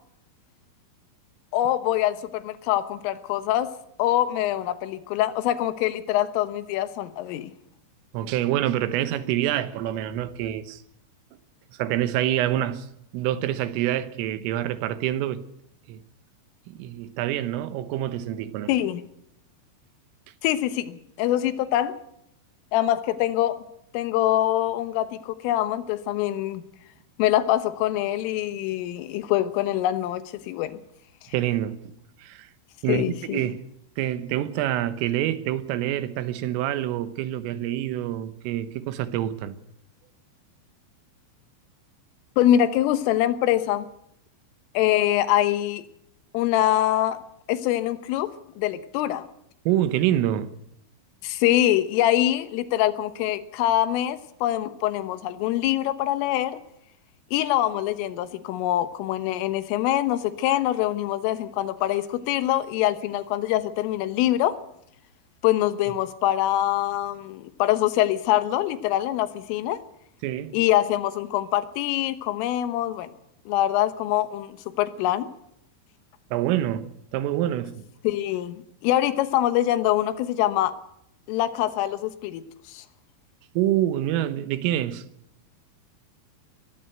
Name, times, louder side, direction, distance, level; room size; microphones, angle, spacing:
voice 1, 1.5-3.7 4.0-7.5 18.7-19.0 20.4-22.0 22.7-23.6 23.9-26.6 27.2-30.8 32.9-33.4 42.4-43.9 44.8-45.8 46.3-47.2 47.5-49.3 51.2-56.6 57.3-64.6 65.4-69.8 70.5-73.1 73.5-75.3 78.1-80.7 81.3-82.8, left 13 dB, 85° left, 3.7 m, -24 dB
voice 2, 8.1-10.8 11.7-12.9 13.1-15.5 15.9-16.0 16.7-18.7 31.3-31.9 32.2-32.5 32.8-33.6 34.0-39.6 49.7-50.5 70.2-70.6 76.3-77.8 83.6-85.0, right 12 dB, 90° right, 3.8 m, -26 dB
22.0 x 15.5 x 7.9 m
omnidirectional pair, 5.7 m